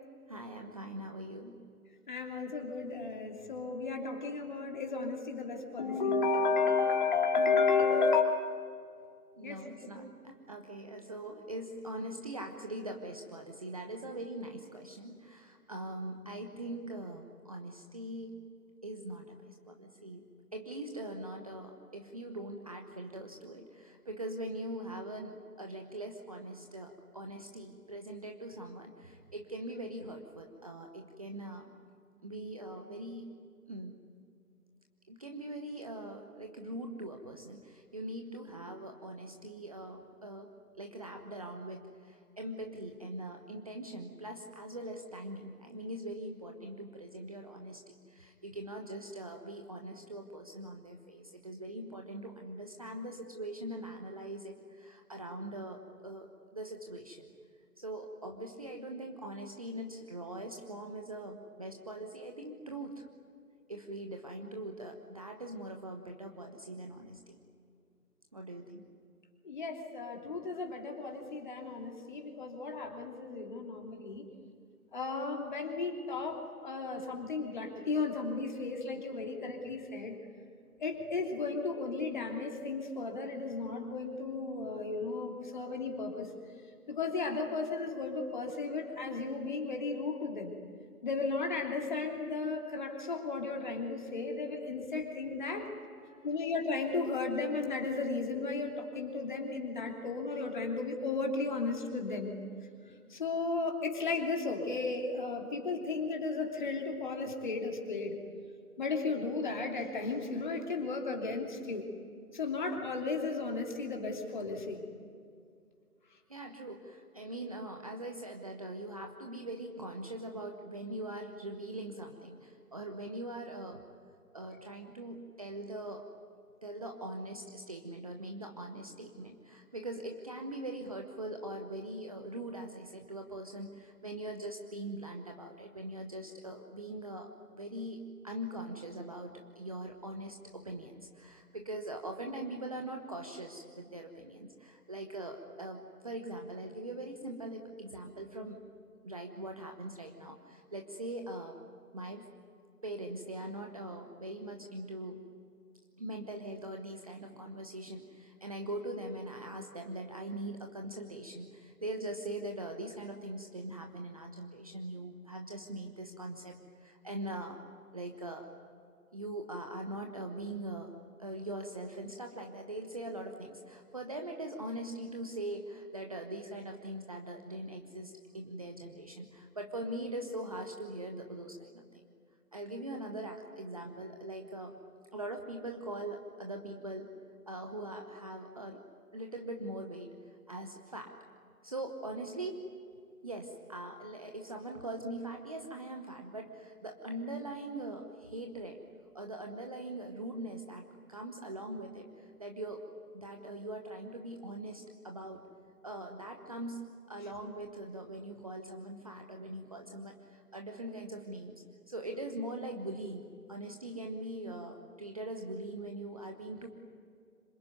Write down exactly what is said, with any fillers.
Hi, I'm fine. How are you? I am also good. Uh, so we are talking about, is honesty the best policy? Yes. No, it's not. Okay, uh, so is honesty actually the best policy? That is a very nice question. Um, I think uh, honesty is not a best policy. At least uh, not uh, if you don't add filters to it. Because when you have an, a reckless honest uh, honesty presented to someone, it can be very hurtful. Uh, it can uh, be uh, very mm, it can be very uh, like rude to a person. You need to have uh, honesty uh, uh, like wrapped around with empathy and uh, intention, plus as well as timing. Timing is very important to present your honesty. You cannot just uh, be honest to a person on their face. It is very important to understand the situation and analyze it around uh, uh, the situation. So obviously I don't think honesty in its rawest form is a best policy. I think truth, if we define truth, uh, that is more of a better policy than honesty. What do you think? Yes, uh, truth is a better policy than honesty because what happens is, you know, normally uh, when we talk uh, something bluntly on somebody's face, like you very correctly said, it is going to only damage things further. It is not going to, uh, you know, serve any purpose because the other person is going to perceive it as you being very rude to them. They will not understand the crux of what you're trying to say. They will instead think that you know you're trying to hurt them and that is the reason why you're talking to them in that tone or you're trying to be overtly honest with them. So it's like this, okay? Uh, people think it is a thrill to call a spade a spade. But if you do that at times, you know, it can work against you. So not always is honesty the best policy. Yeah, true. I mean, uh, as I said, that uh, you have to be very conscious about when you are revealing something, or when you are uh, uh, trying to tell the tell the honest statement or make the honest statement, because it can be very hurtful or very uh, rude, as I said, to a person when you're just being blunt about it, when you're just uh, being uh, very unconscious about your honest opinions, because uh, oftentimes people are not cautious with their opinions. Like uh, uh, for example, I'll give you a very simple e- example from right what happens right now. Let's say uh, my f- parents, they are not uh, very much into mental health or these kind of conversation, and I go to them and I ask them that I need a consultation. They'll just say that uh, these kind of things didn't happen in our generation, you have just made this concept, and uh, like uh, you uh, are not uh, being uh, uh, yourself and stuff like that. They'll say a lot of things. For them it is honesty to say that uh, these kind of things that uh, didn't exist in their generation, but for me it is so harsh to hear the, those kind of things. I'll give you another ac- example. Like uh, a lot of people call other people uh, who are, have a little bit more weight as fat. So honestly, yes, uh, l- if someone calls me fat, yes, I am fat. But the underlying uh, hatred or the underlying uh, rudeness that comes along with it, that you that uh, you are trying to be honest about, uh, that comes along with the when you call someone fat or when you call someone uh, different kinds of names. So it is more like bullying. Honesty can be uh, treated as bullying when you are being too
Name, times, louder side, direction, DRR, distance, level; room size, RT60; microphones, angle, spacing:
voice 1, 0.3-1.6 9.4-18.4 18.8-20.2 20.5-31.7 32.2-33.4 33.7-34.0 35.1-40.5 40.8-56.3 56.5-57.2 57.8-63.1 63.7-67.4 68.3-68.9 95.7-96.3 116.3-123.9 124.3-126.0 126.6-148.6 149.0-151.6 151.9-152.3 152.8-155.2 156.0-167.6 167.9-168.5 169.1-170.9 171.2-182.0 182.5-184.8 185.1-187.1 187.5-188.8 189.1-190.2 190.5-191.1 191.6-192.6 193.2-198.8 199.1-202.8 203.1-205.4 205.8-216.7, right 1 dB, 25° right, 3 dB, 1.1 m, -42 dB
voice 2, 2.1-8.3 9.4-9.6 69.4-74.2 74.9-80.2 80.8-86.3 86.9-90.5 91.0-95.7 96.2-102.3 103.1-108.1 108.8-111.9 112.3-114.8, left 4 dB, 30° left, 2 dB, 3.1 m, -34 dB
26.0 x 23.5 x 9.4 m, 2.3 s
figure-of-eight pair, 155°, 46 cm